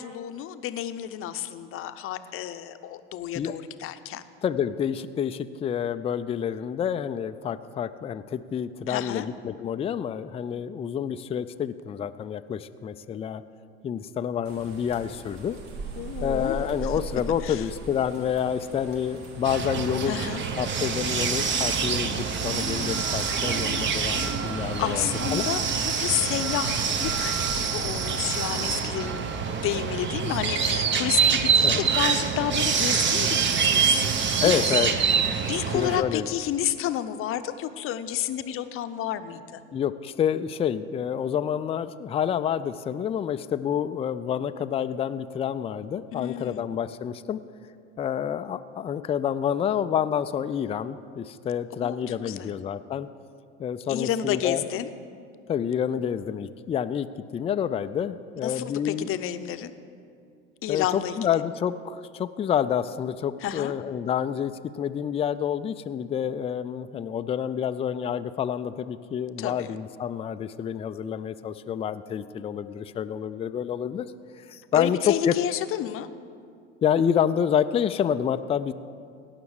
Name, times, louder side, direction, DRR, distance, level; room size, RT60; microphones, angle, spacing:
voice 1, 0.0-4.2 8.9-9.3 16.0-16.6 17.4-17.6 20.1-20.4 24.8-34.9 35.5-39.6 46.1-46.6 51.8-52.5 53.9-54.9 58.4-59.8 60.6-61.3 63.4-63.7 69.4-69.7 74.7-76.1, left 11 dB, 45° left, 11 dB, 0.7 m, -31 dB
voice 2, 4.4-13.4 13.8-15.6 16.2-20.2 20.6-25.5 31.6-31.8 34.4-34.9 35.7-36.3 39.7-47.4 48.0-53.1 53.6-54.6 55.5-59.1 60.7-74.1 74.5-75.3 76.8-78.7, left 8 dB, 20° left, 11 dB, 0.4 m, -28 dB
sound 1, 14.4-25.4, right 3 dB, 60° right, 1.9 m, -41 dB
sound 2, 19.4-36.0, right 6 dB, 35° right, 1.0 m, -25 dB
sound 3, 25.5-28.0 28.3-28.9, right 2 dB, 85° right, 1.6 m, -41 dB
17.5 x 5.9 x 6.5 m, 2.3 s
hypercardioid pair, 85°, 31 cm